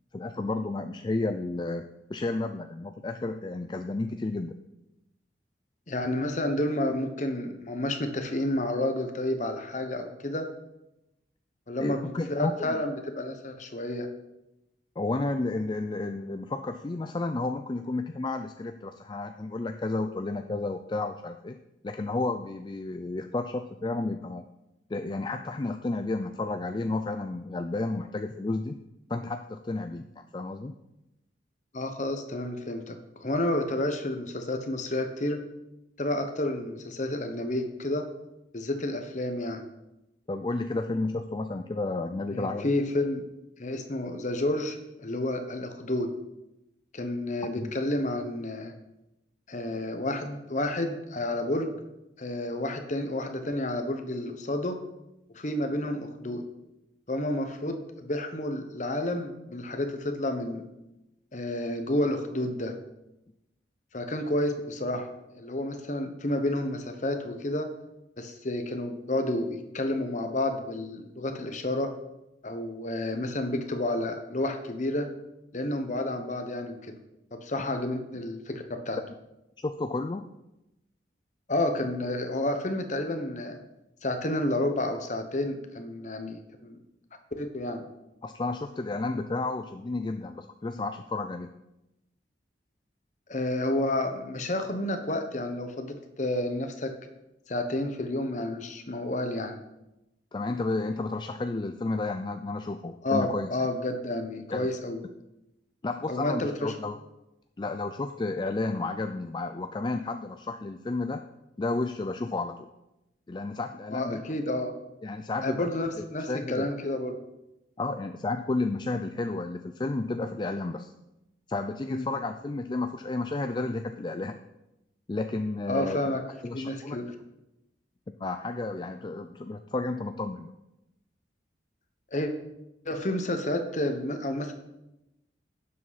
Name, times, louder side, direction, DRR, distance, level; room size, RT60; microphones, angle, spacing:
voice 1, 0.1-4.5 11.8-12.8 15.0-21.6 21.8-24.5 24.9-28.7 29.1-30.7 40.3-42.7 47.6-47.7 79.6-80.3 88.2-91.5 100.3-103.5 104.5-104.7 105.8-107.0 107.6-111.2 111.6-112.7 113.3-114.3 115.0-115.7 116.0-116.7 117.8-120.9 121.5-124.4 125.1-126.0 126.4-127.0 128.2-130.5, left 2 dB, 25° left, 7 dB, 0.4 m, -32 dB
voice 2, 5.9-10.5 11.7-14.1 31.7-35.4 36.0-38.1 38.5-39.7 42.3-43.2 43.6-46.1 46.9-48.7 49.5-51.7 52.2-54.8 55.3-56.5 57.1-60.7 61.3-62.8 63.9-67.7 68.2-71.9 72.4-75.1 75.5-76.9 77.3-79.0 81.5-83.6 84.0-86.8 87.4-87.8 93.3-96.9 97.5-99.6 103.0-105.0 106.1-106.7 113.9-114.7 115.4-117.2 121.9-122.1 125.7-126.2 126.5-127.1 132.1-132.3 132.8-134.5, left 1 dB, 40° left, 7 dB, 1.1 m, -30 dB
11.5 x 7.6 x 4.1 m, 0.92 s
head